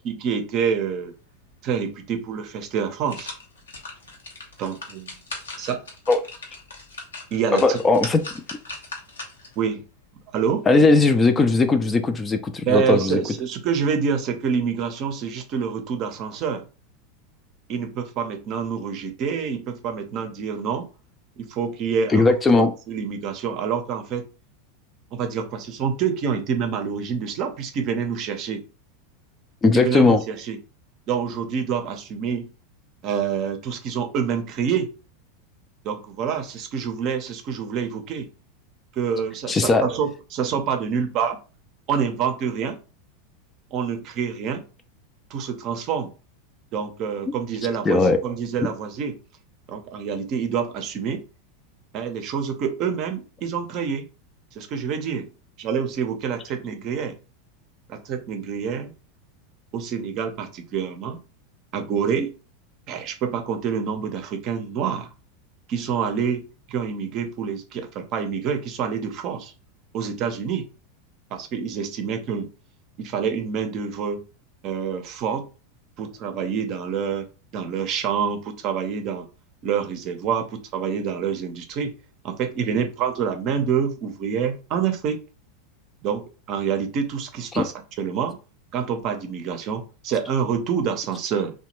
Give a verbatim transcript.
qui, qui était euh, très réputé pour le fester en France. Donc, ça. Oh. Il y a ah, bah, en fait. Oui. Allô? Allez, allez, je vous écoute, je vous écoute, je vous écoute, je vous écoute. Je vous entends, je vous écoute. Ce que je vais dire, c'est que l'immigration, c'est juste le retour d'ascenseur. Ils ne peuvent pas maintenant nous rejeter, ils ne peuvent pas maintenant dire non. Il faut qu'il y ait Exactement. l'immigration. Alors qu'en fait, on va dire quoi? Ce sont eux qui ont été même à l'origine de cela, puisqu'ils venaient nous chercher. Exactement. Nous chercher. Donc aujourd'hui, ils doivent assumer euh, tout ce qu'ils ont eux-mêmes créé. Donc voilà, c'est ce que je voulais, c'est ce que je voulais évoquer. Que ça ne sort, sort pas de nulle part. On n'invente rien, on ne crée rien, tout se transforme. Donc, euh, comme disait Lavoisier, comme disait Lavoisier, donc en réalité, ils doivent assumer hein, les choses que eux-mêmes ils ont créées. C'est ce que je vais dire. J'allais aussi évoquer la traite négrière. La traite négrière, au Sénégal particulièrement, à Gorée, ben, je ne peux pas compter le nombre d'Africains noirs qui sont allés, qui ont immigré pour les, qui, enfin pas immigré, qui sont allés de force aux États-Unis parce qu'ils estimaient qu'il fallait une main-d'œuvre euh, forte pour travailler dans leur, dans leurs champs, pour travailler dans leurs réservoirs, pour travailler dans leurs industries. En fait, ils venaient prendre la main-d'œuvre ouvrière en Afrique. Donc, en réalité, tout ce qui se passe actuellement, quand on parle d'immigration, c'est un retour d'ascenseur.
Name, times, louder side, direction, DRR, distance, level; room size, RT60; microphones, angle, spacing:
voice 1, 0.0-1.1 1.6-3.3 4.6-5.1 5.6-5.8 7.3-7.8 9.6-9.8 10.3-10.7 12.6-16.6 17.7-20.9 21.4-22.3 22.6-24.2 25.1-28.6 29.7-30.6 31.1-32.5 33.0-34.9 35.8-38.3 39.0-41.4 41.9-42.8 43.7-44.6 45.3-46.1 46.7-49.1 49.7-51.2 51.9-54.0 54.5-55.3 55.6-57.1 57.9-58.9 59.7-61.2 61.7-62.3 62.9-65.1 65.7-69.5 69.9-70.7 71.3-72.5 73.0-74.2 74.6-75.5 76.0-77.3 77.5-79.3 79.6-81.9 82.2-85.2 86.0-88.4 88.7-91.5, right 7 dB, 45° right, 6 dB, 0.6 m, -27 dB
keys jingling, 2.2-2.3 2.7-9.6 10.0-10.1, left 3 dB, 85° left, 0.8 m, -39 dB
voice 2, 7.5-8.2 10.7-13.2 22.1-22.7 29.6-30.2 39.5-39.9 47.8-48.2 87.5-87.6, left 3 dB, 20° left, 8 dB, 0.4 m, -18 dB
2.8 x 2.2 x 3.0 m, 0.33 s
hypercardioid pair, 90°, 0 cm